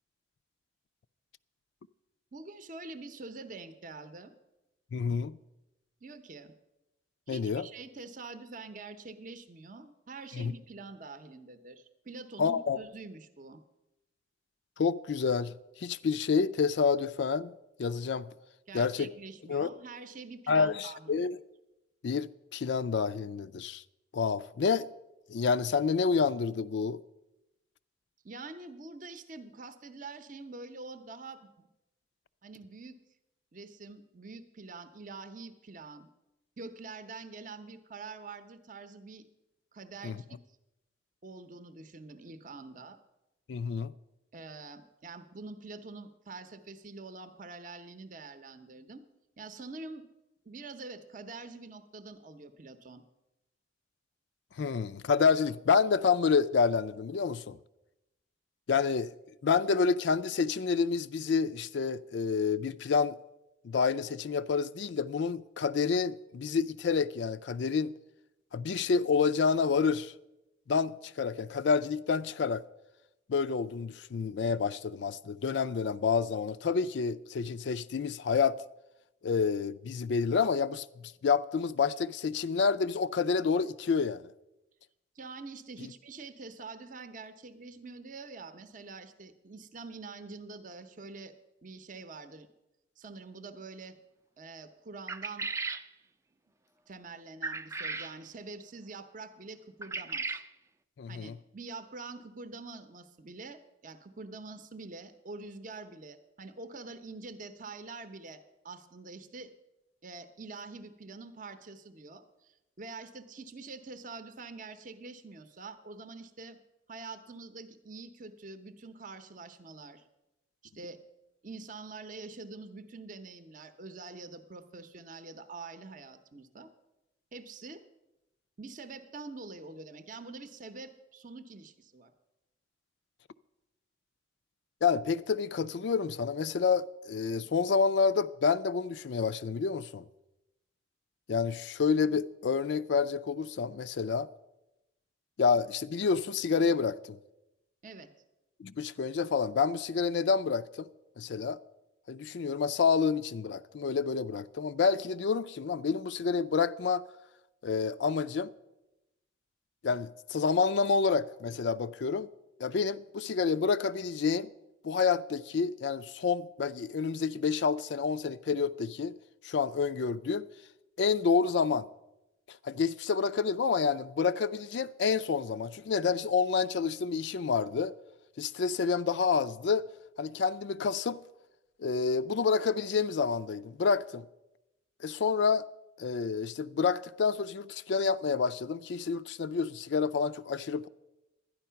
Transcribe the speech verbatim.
Bugün şöyle bir söze denk geldim. Hı hı. Diyor ki, Ne hiçbir diyor? şey tesadüfen gerçekleşmiyor. Her Hı şey hı. bir plan dahilindedir. Platon'un bir Aa, sözüymüş bu. çok güzel. Hiçbir şey tesadüfen yazacağım. Gerçekleşmiyor. Gerçekleşmiyor. Her şey bir plan Her şey dahilindedir. bir plan dahilindedir. Wow. Ne? Yani sende ne uyandırdı bu? Yani burada işte kastedilen şeyin böyle o daha hani büyük resim, büyük plan, ilahi plan, göklerden gelen bir karar vardır tarzı bir Hı hı. kadercilik olduğunu düşündüm ilk anda. Hı hı. Ee, Yani bunun Platon'un felsefesiyle olan paralelliğini değerlendirdim. Yani sanırım biraz evet kaderci bir noktadan alıyor Platon. Hmm, kadercilik. Ben de tam böyle değerlendirdim biliyor musun? Yani ben de böyle kendi seçimlerimiz bizi işte e, bir plan dahilinde seçim yaparız değil de bunun kaderi bizi iterek yani kaderin ha, bir şey olacağına varırdan çıkarak yani kadercilikten çıkarak böyle olduğunu düşünmeye başladım aslında dönem dönem bazı zamanlar. Tabii ki seçin, seçtiğimiz hayat e, bizi belirler ama ya bu yaptığımız baştaki seçimler de bizi o kadere doğru itiyor yani. Yani işte hiçbir şey tesadüfen gerçekleşmiyor diyor ya. Mesela işte İslam inancında da şöyle bir şey vardır. Sanırım bu da böyle e, Kur'an'dan temellenen bir söz. Yani sebepsiz yaprak bile kıpırdamaz. Hı hı. Hani bir yaprağın kıpırdaması bile, yani kıpırdaması bile, o rüzgar bile, hani o kadar ince detaylar bile aslında işte e, ilahi bir planın parçası diyor. Veya işte hiçbir şey tesadüfen gerçekleşmiyorsa, o zaman işte hayatımızdaki iyi kötü bütün karşılaşmalar, işte insanlarla yaşadığımız bütün deneyimler, özel ya da profesyonel ya da aile hayatımızda hepsi bir sebepten dolayı oluyor demek. Yani burada bir sebep sonuç ilişkisi var. Yani pek tabii katılıyorum sana. Mesela e, son zamanlarda ben de bunu düşünmeye başladım biliyor musun? Yani şöyle bir örnek verecek olursam mesela ya işte biliyorsun sigarayı bıraktım. Evet. Üç buçuk ay önce falan. Ben bu sigarayı neden bıraktım mesela? Hani düşünüyorum ha, sağlığım için bıraktım. Öyle böyle bıraktım. Ama belki de diyorum ki lan benim bu sigarayı bırakma e, amacım yani zamanlama olarak mesela bakıyorum. Ya benim bu sigarayı bırakabileceğim bu hayattaki yani son belki önümüzdeki beş altı sene on senelik periyottaki şu an öngördüğüm en doğru zaman. Ha, geçmişte bırakabilirim ama yani bırakabileceğim en son zaman. Çünkü neden? İşte online çalıştığım bir işim vardı. İşte stres seviyem daha azdı. Hani kendimi kasıp e, bunu bırakabileceğim bir zamandaydım. Bıraktım. E sonra e, işte bıraktıktan sonra işte yurt dışı planı yapmaya başladım ki işte yurt dışında biliyorsun sigara falan çok aşırı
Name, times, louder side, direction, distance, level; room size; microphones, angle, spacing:
voice 1, 2.3-4.3 6.0-6.5 7.3-13.6 18.7-21.3 28.2-31.7 32.4-33.0 33.5-36.1 36.6-39.2 39.7-40.4 41.2-43.0 44.3-49.0 49.4-50.0 50.5-53.0 85.2-91.3 91.6-92.5 93.0-93.9 94.4-95.5 96.9-100.4 101.1-109.5 110.0-116.6 116.9-120.1 120.6-121.0 121.4-126.7 127.3-127.8 128.6-132.1 147.8-148.1, right 3 dB, 45° right, 0.7 m, -45 dB
voice 2, 4.9-5.4 7.3-7.7 10.3-10.5 12.4-12.8 14.8-18.3 18.7-19.1 19.5-19.7 20.5-21.4 22.0-23.8 24.1-24.9 25.3-27.0 40.0-40.2 43.5-43.9 54.6-57.6 58.7-59.1 59.4-63.2 63.6-67.9 68.5-70.1 70.7-72.6 73.3-78.6 79.2-84.2 85.8-85.9 101.0-101.4 134.8-140.0 141.3-144.3 145.4-147.2 148.6-150.9 151.2-151.6 152.1-157.0 157.6-158.5 159.8-162.3 162.6-164.5 164.8-169.1 169.4-170.4 171.0-171.9 172.5-177.9 178.4-179.9 180.2-181.2 181.8-184.2 185.0-185.7 186.0-190.9, left 5 dB, 65° left, 0.4 m, -28 dB
Quail Sound, 95.1-95.9 97.4-98.1 99.8-100.5, right 3 dB, 15° right, 0.3 m, -35 dB
12.0 x 10.0 x 5.7 m
head